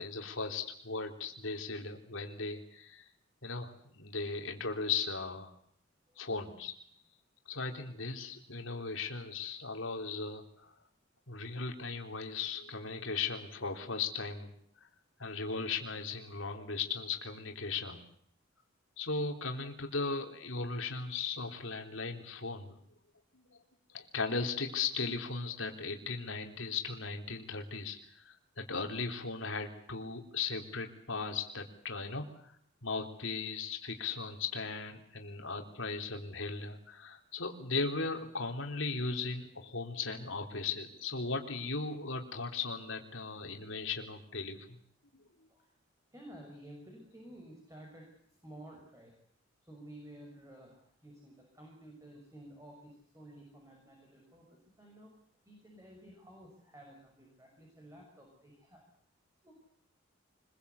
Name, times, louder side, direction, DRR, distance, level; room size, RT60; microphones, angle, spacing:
voice 1, 0.0-3.0 3.4-5.5 6.2-6.7 7.5-10.7 11.3-14.5 15.2-18.0 19.0-22.8 23.3-23.6 23.9-32.3 32.8-44.8, left 4 dB, 75° left, 4 dB, 3.7 m, -37 dB
voice 2, 46.1-48.1 48.4-49.1 49.6-55.1 55.4-58.8 59.4-59.5, right 1 dB, 15° right, 0 dB, 6.3 m, -53 dB
25.0 x 22.0 x 8.4 m, 0.63 s
head